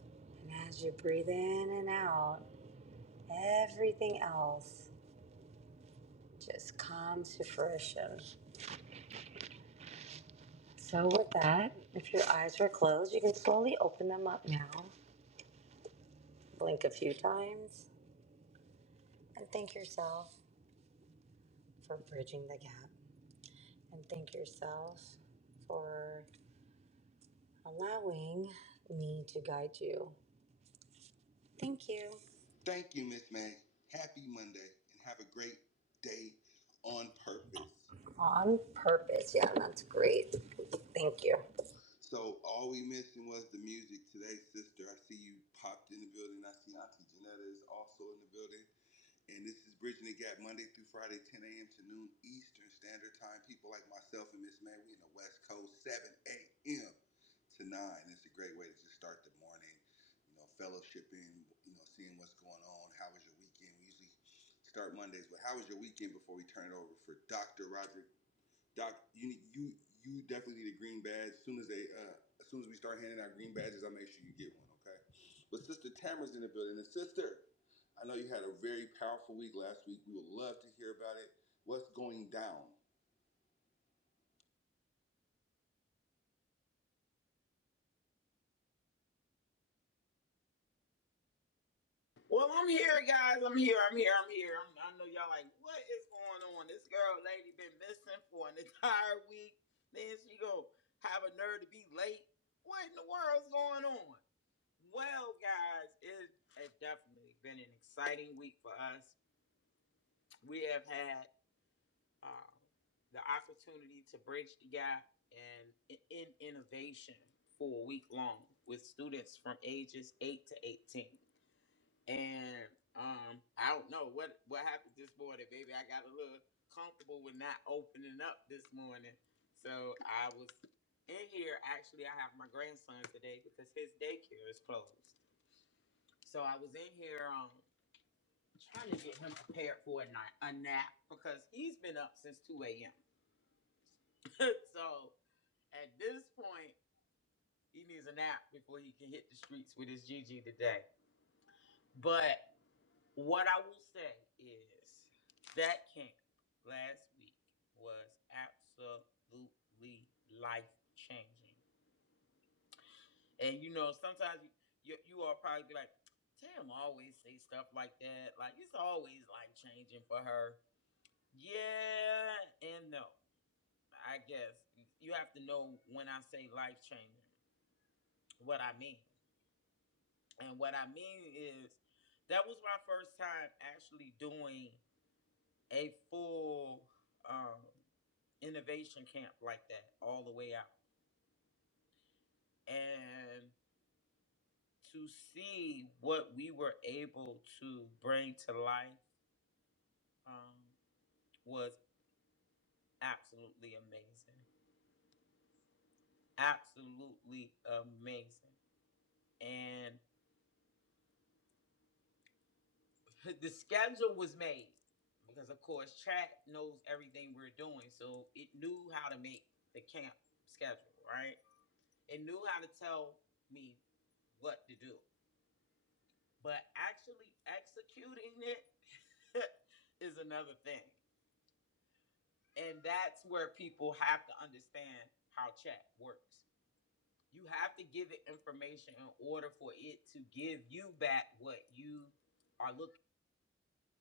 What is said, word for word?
And as you breathe in and out, everything else just comes to fruition. So with that, if your eyes were closed, you can slowly open them up now. Blink a few times. And thank yourself for bridging the gap. And thank yourself for allowing me to guide you. Thank you. Thank you, Miss May. Happy Monday and have a great day on purpose. On purpose, yeah, that's great. Thank you. So all we missing was the music today, sister. I see you popped in the building. I see Auntie Janetta is also in the building. And this is Bridging the Gap, Monday through Friday, ten a.m. to noon Eastern Standard Time. People like myself and Miss May, we in the West Coast, seven a.m. to nine. It's a great way to just start the morning, you know, fellowshipping, you know, seeing what's going on. How was your weekend? We usually start Mondays, but how was your weekend before we turn it over for Doctor Roderick? Doc, you you you definitely need a green badge. As soon as they, uh, as soon as we start handing out green badges, I'll make sure you get one, okay? But Sister Tamara's in the building. And sister, I know you had a very powerful week last week. We would love to hear about it. What's going down? Well, I'm here, guys. I'm here. I'm here. I'm here. I'm, I know y'all like, what is going on? This girl lady been missing for an entire week. Then she go have a nerve to be late. What in the world's going on? Well, guys, it has definitely been an exciting week for us. We have had uh, the opportunity to bridge the gap and in innovation for a week long with students from ages eight to eighteen. And um, I don't know what, what happened this morning, baby. I got a little comfortable with not opening up this morning. So I was in here. Actually, I have my grandson today because his daycare is closed. So I was in here um, trying to get him prepared for a, night, a nap because he's been up since two a.m. So at this point, he needs a nap before he can hit the streets with his Gigi today. But what I will say is that camp last week was absolutely life-changing. And, you know, sometimes you, you, you all probably be like, Tam always say stuff like that. Like, it's always life-changing for her. Yeah and no. I guess you have to know when I say life-changing, what I mean. And what I mean is, that was my first time actually doing a full um, innovation camp like that, all the way out. And to see what we were able to bring to life um, was absolutely amazing. Absolutely amazing. And the schedule was made because, of course, chat knows everything we're doing. So it knew how to make the camp schedule, right? It knew how to tell me what to do. But actually executing it is another thing. And that's where people have to understand how chat works. You have to give it information in order for it to give you back what you are looking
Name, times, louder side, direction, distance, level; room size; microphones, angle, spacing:
voice 1, 0.0-15.0 15.7-17.8 19.3-20.3 21.9-22.9 23.4-25.2 25.7-26.2 27.6-30.1 31.6-32.2 37.6-37.7 37.9-41.7, right 4 dB, 35° right, 0.4 m, -37 dB
voice 2, 32.3-35.6 36.0-37.9 41.8-48.6 48.9-56.9 57.2-68.1 68.8-77.4 77.7-81.3 81.7-82.7, left 2 dB, 40° left, 1.5 m, -49 dB
voice 3, 92.3-99.5 99.9-100.6 101.0-102.2 102.6-104.2 104.8-106.3 106.6-109.0 110.4-111.3 112.2-112.5 113.1-115.0 115.3-117.2 117.6-121.1 122.1-122.7 122.9-126.4 126.7-129.1 129.6-130.5 131.1-133.4 133.8-134.9 136.3-137.5 138.6-142.9 144.3-145.1 145.7-146.7 147.7-150.8 151.7-152.4 153.2-154.7 155.4-156.1 156.7-157.0 157.8-158.5 158.8-159.0 159.3-159.5 159.8-160.0 160.3-160.6 161.0-161.2 162.8-163.1 163.4-164.5 164.9-165.9 166.4-170.5 171.3-173.1 173.9-174.5 175.0-177.1 178.4-179.0 180.4-181.7 182.3-184.7 185.7-186.8 187.2-187.7 188.4-190.7 192.7-193.5 194.8-199.0 200.3-200.6 201.5-201.7 203.0-204.0 206.4-208.3 209.4-210.0 213.2-214.7 215.4-219.4 219.7-220.1 220.6-221.4 222.1-223.1 223.5-223.7 224.4-225.0 226.4-227.2 227.5-227.6 227.9-228.6 228.9-229.0 229.3-229.5 230.0-230.9 232.6-235.1 235.3-236.2 237.3-242.1 242.6-243.0, left 5 dB, 85° left, 0.6 m, -42 dB
11.5 x 9.5 x 4.4 m
head